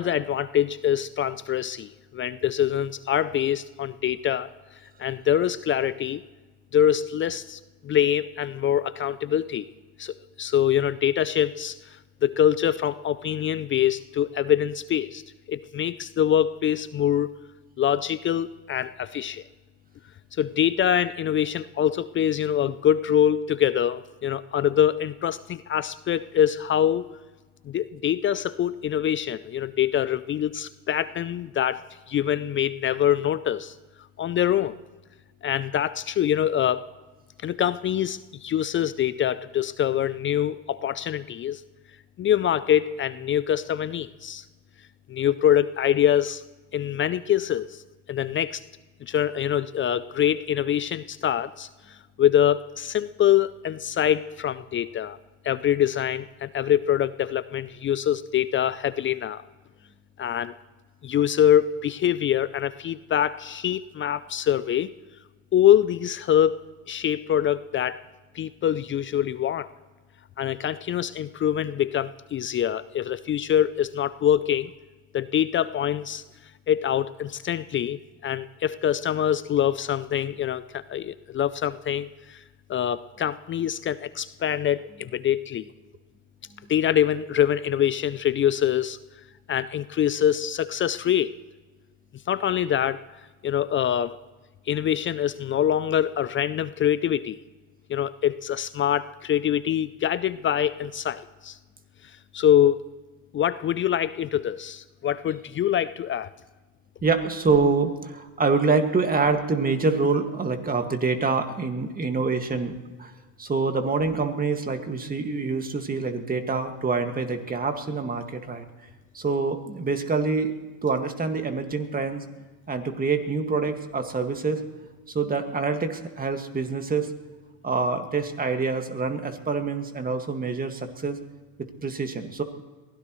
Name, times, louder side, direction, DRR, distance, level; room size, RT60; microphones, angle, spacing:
voice 1, 0.0-4.5 5.0-6.2 6.7-9.6 10.0-12.0 12.2-15.2 15.5-17.3 17.8-19.4 20.4-27.1 27.7-33.7 34.2-34.8 35.4-36.8 37.4-41.6 42.2-44.4 45.1-46.4 46.7-47.8 48.1-48.6 49.0-55.2 55.4-59.4 60.2-60.6 61.0-64.9 65.5-66.6 66.9-68.0 68.3-69.7 70.4-74.7 75.1-76.2 76.7-82.4 82.7-85.7 86.7-89.0 89.5-91.3 92.3-93.0 93.4-94.2 94.7-97.4 97.9-101.6 102.3-102.8 103.3-106.3, left 10 dB, 30° left, 16 dB, 0.5 m, -24 dB
voice 2, 107.0-113.1 113.4-118.7 119.1-120.6 120.8-122.2 122.7-124.6 125.1-127.1 127.6-131.2 131.6-132.4, right 4 dB, 20° right, 6 dB, 2.0 m, -26 dB
22.5 x 16.5 x 3.1 m, 1.2 s
supercardioid pair, 95°, 41 cm